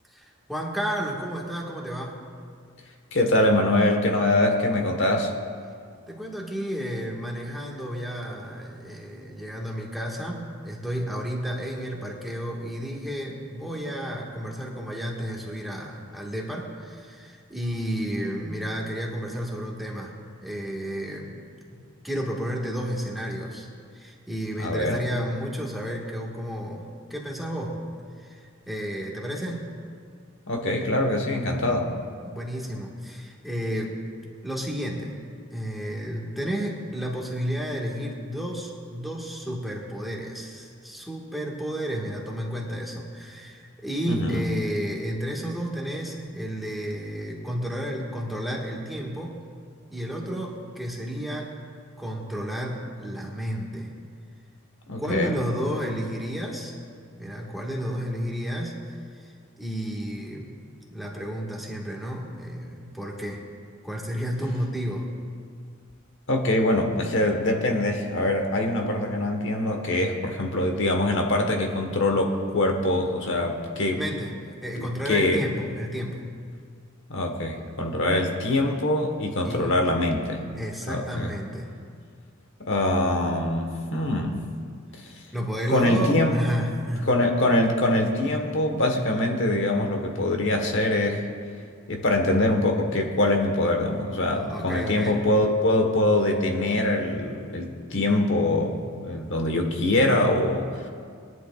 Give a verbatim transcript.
Juan Carlos, ¿cómo estás? ¿Cómo te va? ¿Qué tal, Emanuel? ¿Qué novedades que me contás? Te cuento aquí eh, manejando ya, eh, llegando a mi casa. Estoy ahorita en el parqueo y dije, voy a conversar con Maya antes de subir a- al Depar. Y mira, quería conversar sobre un tema. Eh, quiero proponerte dos escenarios y me A ver, interesaría mucho saber qué, cómo, qué pensás vos. Eh, ¿te parece? ok, claro que sí, encantado. Buenísimo. Eh, lo siguiente, eh, tenés la posibilidad de elegir dos, dos superpoderes. Superpoderes, mira, toma en cuenta eso. Y Ujú. eh, entre esos dos tenés el de controlar el, controlar el tiempo y el otro que sería controlar la mente. Ok, ¿Cuál de los dos elegirías? Mira, ¿cuál de los dos elegirías? Y la pregunta siempre, ¿no? Eh, ¿por qué? ¿Cuál sería tu motivo? ok, bueno, es que depende. A ver, hay una parte que no entiendo que es, por ejemplo, digamos en la parte que controlo cuerpo, o sea, que, Mente, eh, controlar el tiempo, que, el tiempo. ok, controlar el tiempo y controlar la Y mente. Ok. exactamente. Ah, hmm. Los poderes los Con el dos. tiempo, Ajá. con el, con el, con el tiempo, básicamente, digamos, lo que podría hacer es, es para entender un poco qué, cuál es mi poder, digamos. O sea, Ok, con el ok. tiempo puedo, puedo, puedo detener el, el tiempo eh, donde yo quiera o,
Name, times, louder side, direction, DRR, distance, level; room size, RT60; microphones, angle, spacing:
voice 1, 0.1-2.2 6.1-20.2 20.4-21.4 21.7-23.7 23.9-27.8 28.2-29.7 32.2-34.0 34.4-35.2 35.5-49.4 49.9-51.6 52.0-53.9 55.0-56.7 57.2-60.5 60.9-63.4 63.8-65.1 74.0-76.3 79.4-79.7 80.5-81.7 84.9-87.1 94.3-95.3, equal, ahead, -3 dB, 1.4 m, -32 dB
voice 2, 3.1-5.3 24.6-25.0 30.5-31.9 44.1-44.4 54.9-55.3 66.3-74.0 74.8-75.4 77.1-81.3 82.6-84.4 85.7-86.3 87.1-91.2 91.9-100.7, left 1 dB, 60° left, 3 dB, 1.2 m, -24 dB
21.0 x 11.0 x 2.3 m, 2.1 s
head